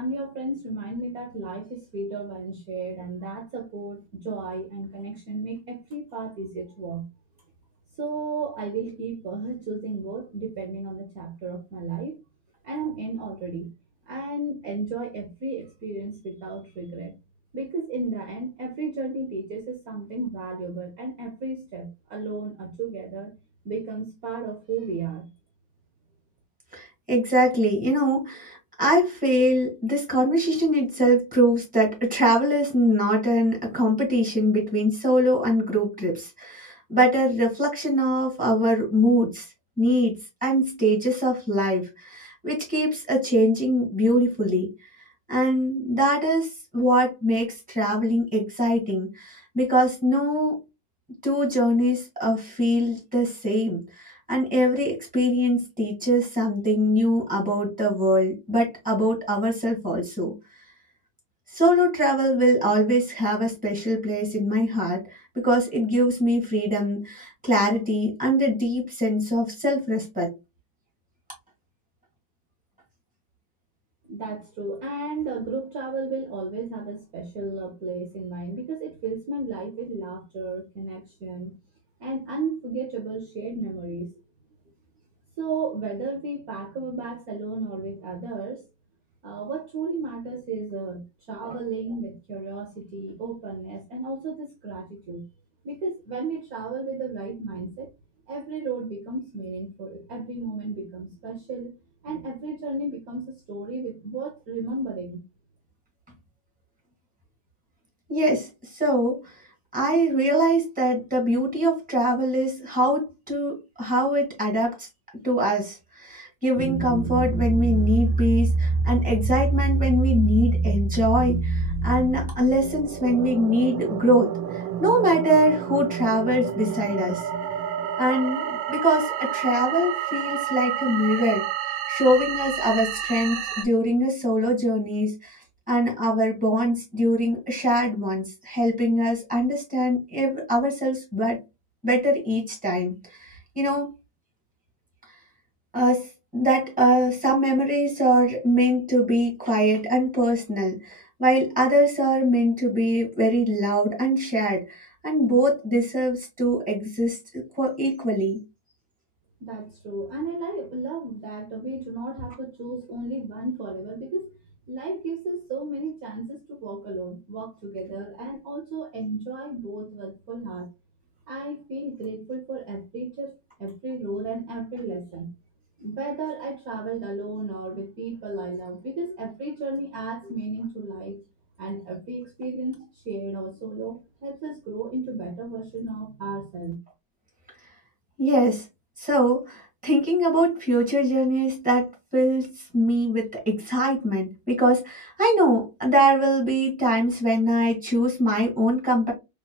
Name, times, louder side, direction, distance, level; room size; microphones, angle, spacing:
voice 1, 0.0-7.1 8.0-12.2 12.6-13.7 14.1-17.1 17.5-23.3 23.6-25.3 74.1-81.6 82.0-84.1 85.4-88.6 89.2-91.0 91.3-95.2 95.6-97.9 98.3-101.7 102.0-105.2 159.4-164.4 164.7-170.7 171.3-173.3 173.6-175.3 175.8-181.2 181.6-186.7, right 3 dB, 60° right, 1.1 m, -33 dB
voice 2, 26.7-39.4 39.8-40.1 40.4-44.7 45.3-46.5 46.7-50.6 51.2-60.3 61.5-70.3 108.1-109.3 109.7-114.9 115.2-127.2 128.0-135.4 135.7-141.4 141.8-143.9 145.7-158.4 188.2-188.6 189.0-199.1, equal, 5° right, 1.6 m, -23 dB
sound 1, 116.6-133.6, right 5 dB, 80° right, 1.3 m, -27 dB
4.1 x 3.4 x 2.2 m
omnidirectional pair, 2.1 m